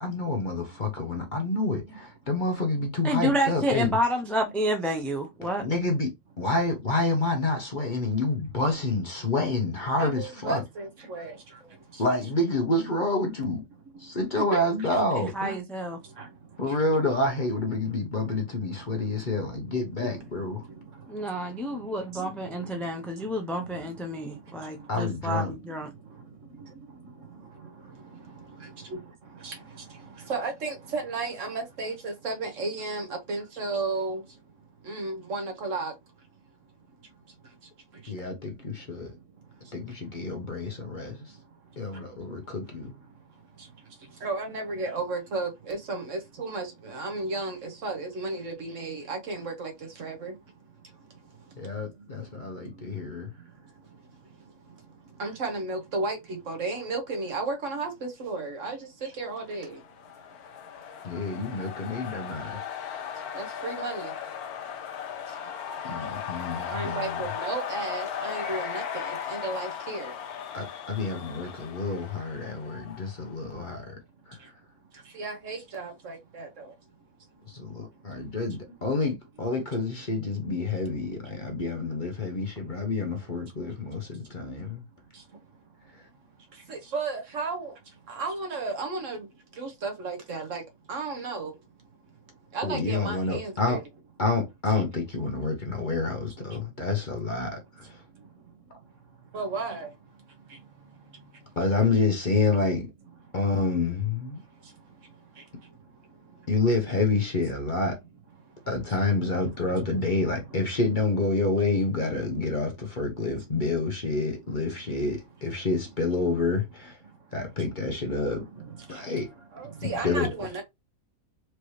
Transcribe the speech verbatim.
I know a motherfucker when I, I know it. The motherfuckers be too hyped up. They do that shit in bottoms up and venue. What? Nigga be, why Why am I not sweating and you busting, sweating hard as fuck? Like, nigga, what's wrong with you? Sit your ass down. High as hell. For real though, I hate when the niggas be bumping into me sweaty as hell. Like, get back, bro. Nah, you was bumping into them because you was bumping into me. Like, I just drunk. drunk. So I think tonight I'm going to stay till seven a.m. up until mm, one o'clock. Yeah, I think you should. I think you should get your brain some rest. You don't want to overcook you. Oh, I never get overcooked. It's some. It's too much. I'm young as fuck. It's money to be made. I can't work like this forever. Yeah, that's what I like to hear. I'm trying to milk the white people. They ain't milking me. I work on a hospice floor. I just sit there all day. Yeah, you milking me, never mind. That's free money. Mm-hmm. I'm like with no ass. I ain't doing nothing. It's end of life care. I, I be having to work a little hard at work. Just a little hard. See, I hate jobs like that, though. Just a little hard. Just, only only because the shit just be heavy. Like, I be having to lift heavy shit, but I be on the forklift most of the time. See, but how... I want to I wanna do stuff like that. Like, I don't know. I oh, like getting my wanna, hands I don't, I don't, I don't think you want to work in a warehouse, though. That's a lot. Well, why? Like, I'm just saying, like, um, you live heavy shit a lot of times out throughout the day. Like, if shit don't go your way, you gotta get off the forklift, build shit, lift shit. If shit spill over, gotta pick that shit up. Like, see, I'm not doing that.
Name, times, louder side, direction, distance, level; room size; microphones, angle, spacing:
voice 1, 0.0-4.0 5.6-10.6 12.0-13.6 14.0-15.6 16.6-20.7 24.9-25.6 38.1-39.1 39.7-41.4 41.8-43.0 51.6-53.3 61.0-62.6 65.8-67.2 70.5-74.0 74.3-74.5 77.5-84.8 92.6-93.8 94.2-98.0 101.6-102.8 103.3-104.4 106.5-108.0 108.7-117.0 117.3-118.5 118.9-119.3 119.9-120.3, left 3 dB, 40° left, 0.8 m, -28 dB
voice 2, 3.0-5.6 15.2-16.0 21.1-25.9, equal, ahead, 0.3 m, -29 dB
voice 3, 10.0-11.6 11.9-12.0 14.3-15.0 16.1-16.3 16.6-16.8 18.3-18.5 18.9-19.3 19.9-21.8 22.1-22.9 23.2-25.5 25.8-26.3 26.6-34.2 34.8-35.9 43.6-43.7 44.2-50.3 55.2-59.8 63.3-64.1 66.7-70.1 74.4-74.5 75.0-76.7 85.1-85.2 86.7-87.7 88.1-89.3 89.6-90.6 90.9-91.5 92.5-93.8 94.7-94.8 99.3-99.9 100.5-100.6 103.7-103.8 105.4-105.5 108.9-109.0 109.2-110.1 110.5-110.7 114.5-114.6 118.2-119.3 119.5-120.6, right 3 dB, 60° right, 1.4 m, -35 dB
sound 1, 59.6-73.4, left 8 dB, 90° left, 1.3 m, -37 dB
4.7 x 2.9 x 3.1 m
omnidirectional pair, 1.5 m